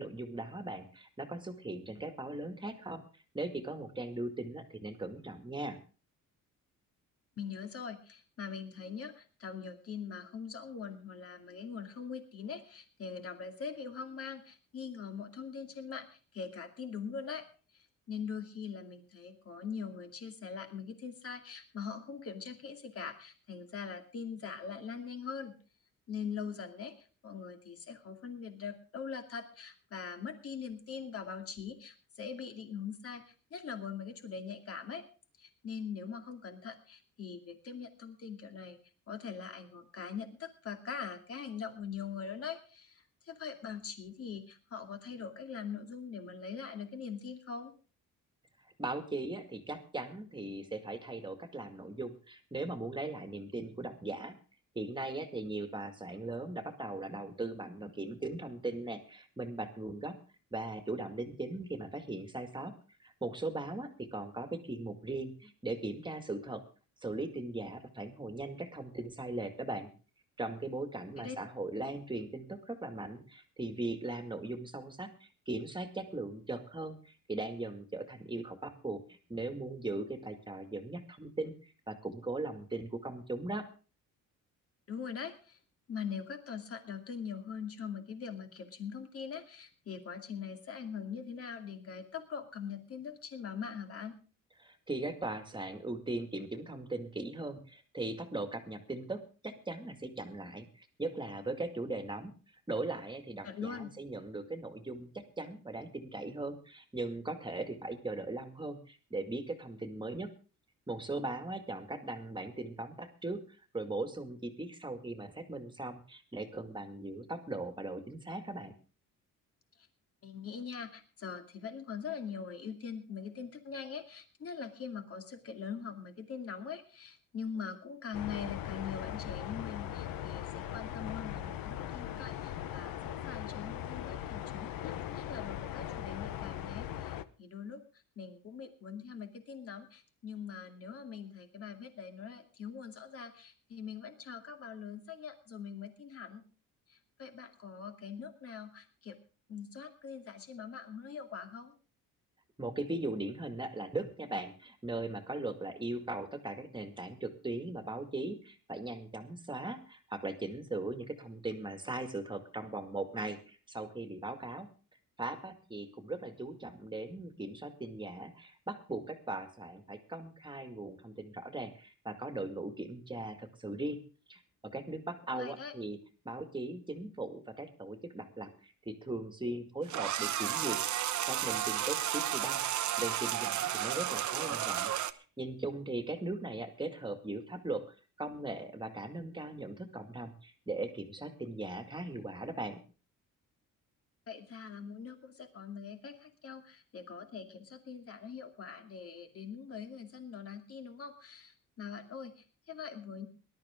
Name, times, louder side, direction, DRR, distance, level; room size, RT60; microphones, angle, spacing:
voice 1, 0.0-3.0 3.3-5.8 48.8-54.4 54.8-60.1 60.5-62.7 63.0-66.6 67.0-69.9 70.4-83.7 94.6-102.3 102.7-110.3 110.9-113.4 113.7-118.7 152.6-164.7 165.2-174.0 174.3-176.0 176.3-180.8 181.3-182.6 183.0-192.8, right 2 dB, 15° right, 7 dB, 2.0 m, -39 dB
voice 2, 7.4-17.5 17.7-25.5 26.1-35.0 35.4-38.8 39.1-47.7 71.2-71.4 84.9-85.6 85.9-94.1 103.4-103.9 120.2-137.8 138.2-146.4 146.9-149.2 149.5-151.7 175.3-175.7 194.3-203.3, left 6 dB, 45° left, 6 dB, 2.5 m, -42 dB
sound 1, 128.1-137.2, left 11 dB, 80° left, 1.0 m, -39 dB
sound 2, 179.9-185.1, right 12 dB, 60° right, 1.0 m, -32 dB
20.0 x 12.0 x 3.7 m, 0.35 s
cardioid pair, 140°, 34 cm